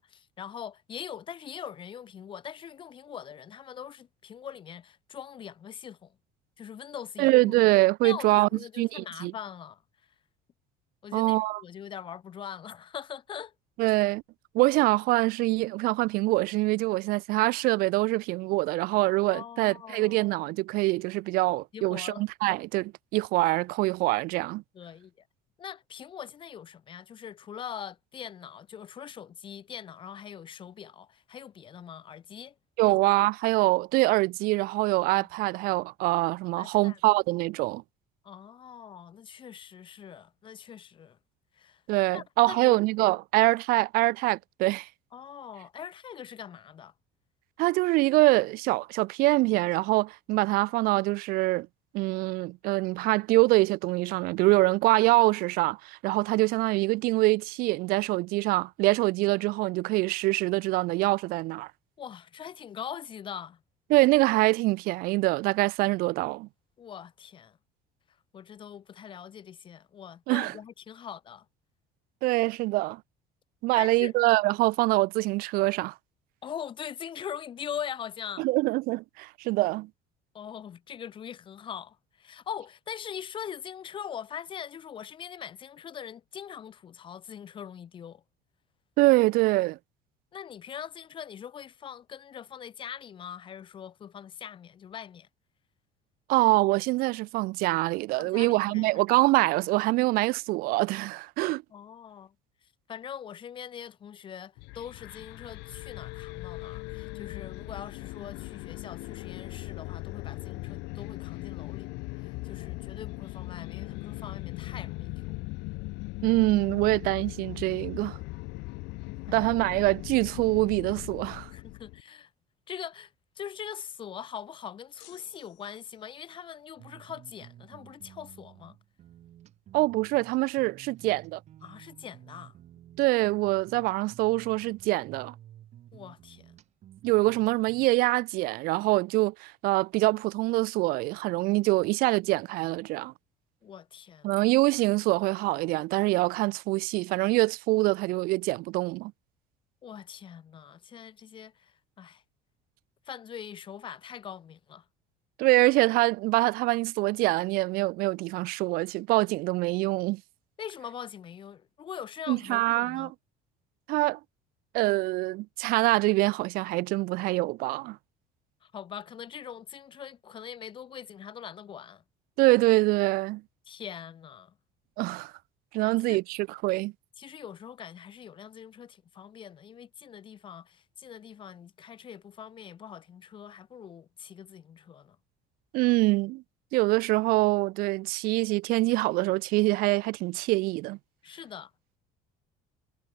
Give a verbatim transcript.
然后也有，但是也有人用苹果，但是用苹果的人，他们都是苹果里面装两个系统，就是 Windows 对对对，会装虚拟机，麻烦了。我觉得那种我就有点玩不转了。对，我想换是因我想换苹果，是因为就我现在其他设备都是苹果的，然后如果再配个电脑，就可以就是比较有生态，就一环儿扣一环儿这样。可以。那苹果现在有什么呀？就是除了电脑，就除了手机、电脑，然后还有手表，还有别的吗？耳机？有啊，还有对耳机，然后有 iPad，还有呃什么 HomePod 的那种。哦，那确实是，那确实。对，哦，还有那个 AirTag，AirTag，对。哦，AirTag 是干嘛的？它就是一个小小片片，然后你把它放到就是嗯呃你怕丢的一些东西上面，比如有人挂钥匙上，然后它就相当于一个定位器，你在手机上连手机了之后，你就可以实时的知道你的钥匙在哪儿。哇，这还挺高级的。对，那个还挺便宜的，大概三十多刀。我天，我这都不太了解这些，我那我觉得还挺好的。对，是的，买了一个，然后放到我自行车上。哦，对，自行车容易丢呀，好像。是的。哦，这个主意很好。哦，但是一说起自行车，我发现就是我身边那买自行车的人经常吐槽自行车容易丢。对对。那你平常自行车你是会放跟着放在家里吗？还是说会放在下面，就外面？哦，我现在是放家里的，因为我还没，我刚买了，我还没有买锁的。哦，反正我身边那些同学都是自行车去哪儿扛到哪儿，就是如果要是说去学校、去实验室的话，都会把自行车都会扛进楼里，就是绝对不会放外面，因为他们说放外面太容易丢。嗯，我也担心这个，打算买一个巨粗无比的锁。这个就是这个锁好不好跟粗细有关系吗？因为他们又不是靠剪的，他们不是撬锁吗？哦，不是，他们是是剪的啊，是剪的。对，我在网上搜说是剪的。我天，有一个什么什么液压剪，然后就呃比较普通的锁很容易就一下就剪开了，这样。我天，可能 U 型锁会好一点，但是也要看粗细，反正越粗的它就越剪不动嘛。我天呐，现在这些，哎，犯罪手法太高明了。对，而且他把他他把你锁剪了，你也没有没有地方说去，报警都没用。为什么报警没用？如果有摄像头他他呃，加拿大这边好像还真不太有吧？好吧，可能这种自行车可能也没多贵，警察都懒得管。对对对。天呐，只能自己吃亏。其实有时候感觉还是有辆自行车挺方便的，因为近的地方近的地方你开车也不方便，也不好停车，还不如骑个自行车呢。嗯，有的时候对骑一骑，天气好的时候骑一骑还还挺惬意的。是的。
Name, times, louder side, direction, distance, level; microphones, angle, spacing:
voice 1, 0.0-6.1 6.6-7.7 8.0-9.8 11.0-13.5 19.1-20.3 21.7-22.2 24.7-25.1 25.6-32.5 32.9-33.0 35.1-35.3 36.6-37.0 38.2-41.2 41.5-41.8 42.1-42.8 45.1-46.9 62.0-63.6 66.8-67.6 68.3-71.4 73.8-74.1 76.4-78.5 80.3-88.2 90.3-95.3 98.2-99.0 101.7-102.3 102.9-111.9 112.2-115.4 119.3-119.5 121.5-122.3 122.7-128.8 131.6-132.5 135.9-136.5 143.6-144.3 149.8-152.2 153.0-154.8 160.6-163.1 168.6-172.0 173.7-174.6 175.8-176.2 177.2-185.2 191.2-191.7, left 8 dB, 30° left, 3.5 m, -42 dB
voice 2, 7.2-8.5 8.8-9.3 11.1-11.6 13.8-14.2 14.5-24.6 32.8-37.8 41.9-44.9 47.6-51.7 51.9-61.7 63.9-66.5 70.3-70.5 72.2-73.0 73.6-75.9 78.4-79.9 89.0-89.8 96.3-101.6 116.2-118.2 119.3-121.5 129.7-131.4 133.0-135.3 137.0-143.1 144.2-149.1 155.4-160.2 162.3-163.1 163.9-164.2 164.7-168.0 172.4-173.4 175.0-175.3 175.7-176.9 185.7-186.4 186.7-191.0, right 21 dB, 55° right, 0.5 m, -24 dB
ab futurecity atmos, 104.6-122.0, left 24 dB, 70° left, 4.8 m, -39 dB
sound 1, 125.0-126.3, left 30 dB, 90° left, 6.6 m, -57 dB
sound 2, 126.8-137.9, right 12 dB, 40° right, 4.7 m, -52 dB
cardioid pair, 180°, 18 cm